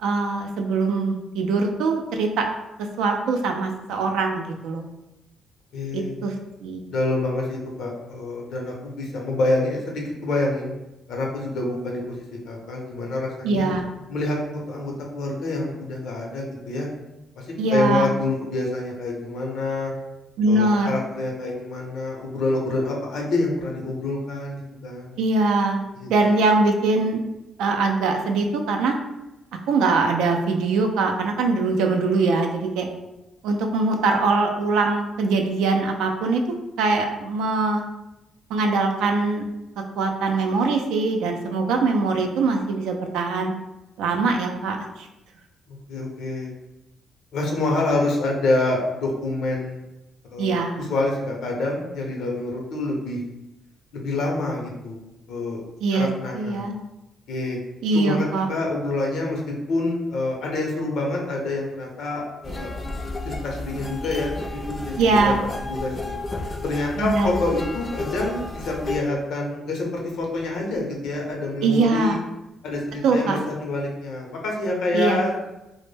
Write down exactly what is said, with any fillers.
Eee, sebelum tidur tuh cerita sesuatu sama seseorang gitu loh. Oke, Itu sih. dalam banget sih itu Kak, eee, dan aku bisa ngebayanginnya sedikit kebayangin, karena aku juga bukan di posisi Kakak, gimana rasanya Iya. melihat foto anggota keluarga yang udah nggak ada gitu ya. Pasti kebayang banget Iya. dulu kebiasaannya kayak gimana, eee, Bener. karakternya kayak gimana, obrolan-obrolan apa aja yang pernah diobrolkan gitu kan. Iya, dan Gitu. yang bikin, eee, agak sedih tuh karena aku nggak ada video Kak, karena kan dulu zaman dulu ya, jadi kayak untuk memutar ol ulang kejadian apa pun itu kayak me mengandalkan kekuatan memori sih, dan semoga memori itu masih bisa bertahan lama ya Kak, gitu. Oke oke. Nggak semua hal harus ada dokumen, eee, Iya. visualnya sih Kak, kadang yang di dalam memori tuh lebih lebih lama gitu, eee, Iya secara juga kenangan. ya. Oke, seru Iya banget nih Kak. Kak obrolannya meskipun, eee, ada yang seru banget, ada yang ternyata, eee, cerita sedihnya juga ya, tapi itu bisa jadi Iya. beberapa hiburan gitu. Ternyata Bener. foto itu kadang bisa kelihatan nggak seperti fotonya aja gitu ya, ada Iya, memori, ada cerita betul yang Kak. besar dibaliknya. Makasih ya Kak ya. Iya.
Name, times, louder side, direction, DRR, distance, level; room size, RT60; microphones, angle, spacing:
voice 1, 0.0-2.5 3.0-4.9 5.9-6.3 6.6-6.8 13.4-13.9 17.6-18.1 20.4-20.9 25.2-25.8 26.1-27.2 27.6-29.0 29.7-32.9 33.4-36.4 36.8-37.8 38.5-39.5 40.0-43.5 44.0-45.1 50.4-50.9 55.8-56.1 56.3-56.7 57.8-58.5 65.0-65.4 67.0-67.3 71.6-72.2 73.0-73.4 74.9-75.2, right 3 dB, 90° right, 3 dB, 0.3 m, -22 dB
voice 2, 5.7-6.2 6.9-10.7 11.1-13.7 14.1-14.4 14.7-16.9 17.4-19.9 20.5-25.1 25.9-26.1 45.7-46.5 47.3-49.8 50.3-53.2 53.9-55.0 55.3-55.6 55.9-56.7 57.3-57.6 57.9-62.7 63.3-66.1 66.6-72.2 72.6-75.5, left 2 dB, 75° left, -1 dB, 0.6 m, -27 dB
Mandolin Rumors, 62.4-69.0, left 2 dB, 30° left, 0.4 m, -32 dB
2.1 x 2.0 x 3.1 m, 0.98 s
cardioid pair, 90°, 0 cm